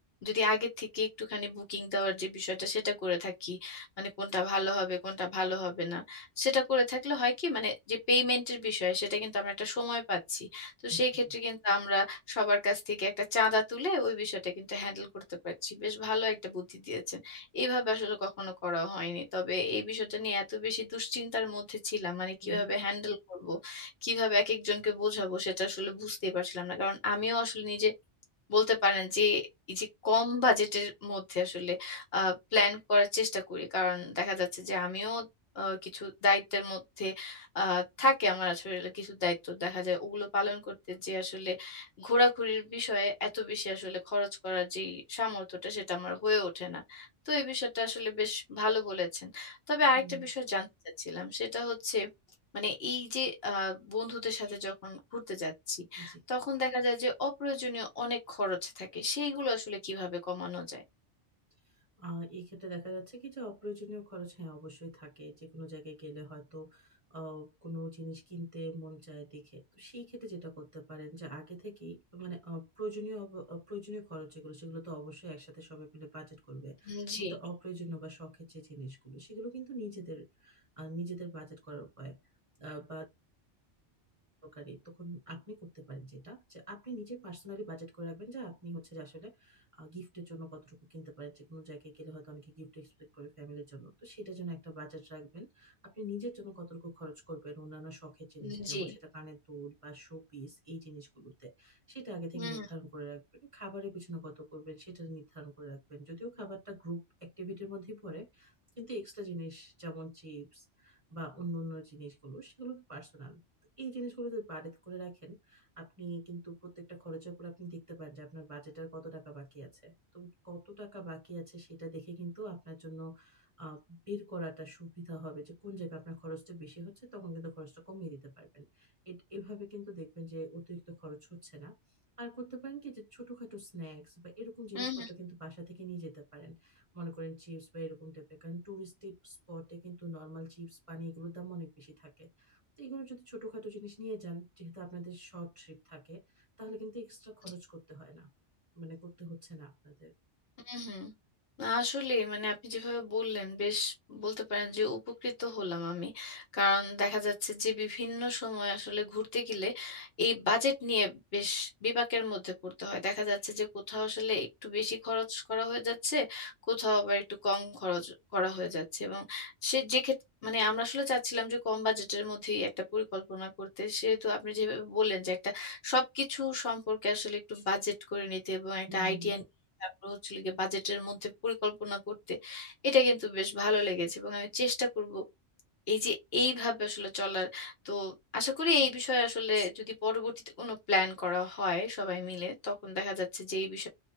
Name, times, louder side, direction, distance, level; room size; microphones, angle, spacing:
voice 1, 0.2-27.9 28.5-29.4 29.7-35.3 35.5-50.7 51.0-52.1 52.5-60.8 76.8-77.3 98.4-99.0 102.3-102.7 134.7-135.1 150.7-151.1 151.6-170.2 170.4-179.4 179.8-185.2 185.9-193.9, left 3 dB, 60° left, 1.0 m, -31 dB
voice 2, 22.4-22.8 49.9-50.3 56.0-56.2 62.0-82.2 82.6-83.0 84.4-113.4 113.8-131.7 132.2-148.3 148.7-150.1 178.9-179.4, right 1 dB, 35° right, 0.8 m, -44 dB
2.9 x 2.4 x 2.8 m
omnidirectional pair, 1.2 m